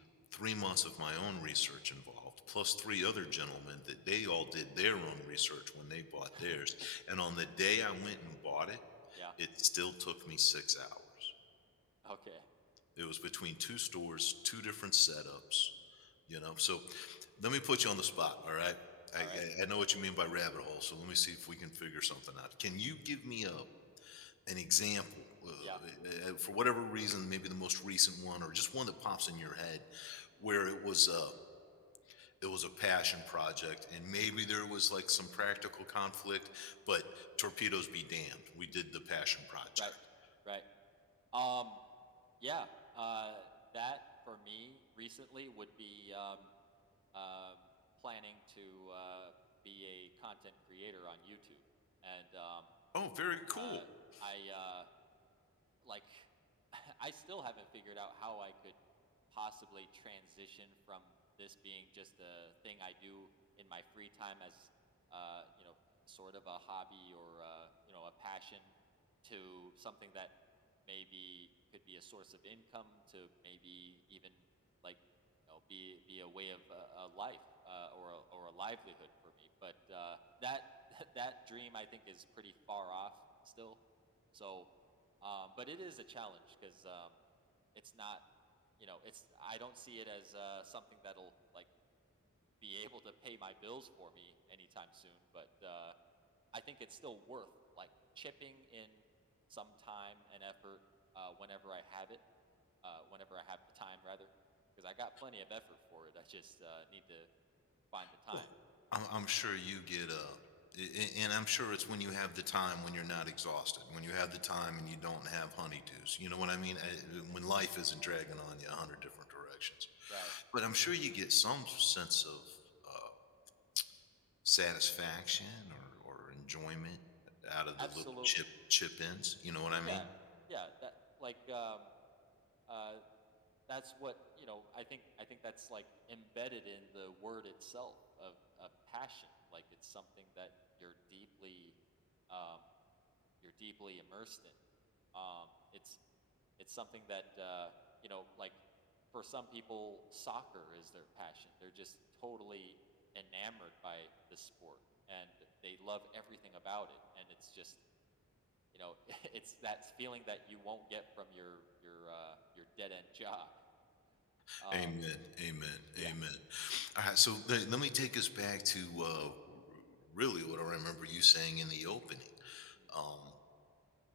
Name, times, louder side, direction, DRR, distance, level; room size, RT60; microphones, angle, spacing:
voice 1, 0.3-8.8 9.1-10.9 11.2-11.3 13.0-15.7 16.3-18.8 19.1-23.6 24.0-31.3 32.1-39.9 52.9-53.8 108.3-108.4 108.9-110.4 110.7-119.7 120.0-122.6 122.8-123.2 123.8-123.9 124.4-127.0 127.4-127.9 128.2-128.4 128.7-130.0 164.5-173.5, left 8 dB, 65° left, 14 dB, 0.8 m, -38 dB
voice 2, 6.3-6.7 9.2-9.4 12.0-12.5 19.2-19.4 25.6-25.8 30.4-30.5 39.8-39.9 40.4-40.6 41.3-41.8 42.4-44.0 44.3-46.5 47.1-47.7 48.0-49.3 49.6-51.6 52.0-52.7 53.5-53.9 54.2-54.9 55.8-56.3 56.7-58.7 59.3-63.3 63.6-64.7 65.1-65.8 66.1-68.7 69.2-70.3 70.9-71.5 71.9-74.4 74.8-74.9 75.5-80.6 80.9-83.1 83.4-83.8 84.3-84.7 85.2-87.1 87.9-88.2 88.8-91.6 92.6-95.9 96.5-97.5 97.7-97.9 98.2-99.0 99.5-100.8 101.1-102.2 102.8-104.3 104.8-107.3 107.9-108.5 117.3-117.5 120.1-120.3 125.9-126.1 127.8-128.4 129.8-130.1 130.5-131.9 132.7-133.0 133.7-140.5 140.8-141.7 142.3-142.6 143.4-144.5 145.1-145.5 145.8-146.0 146.7-147.7 148.0-148.5 149.1-152.7 153.1-154.8 155.1-155.3 155.6-157.8 158.7-163.5 164.6-164.9 166.0-166.2 172.8-172.9, right 4 dB, 25° right, 13 dB, 0.6 m, -50 dB
24.0 x 13.5 x 9.6 m, 2.4 s
head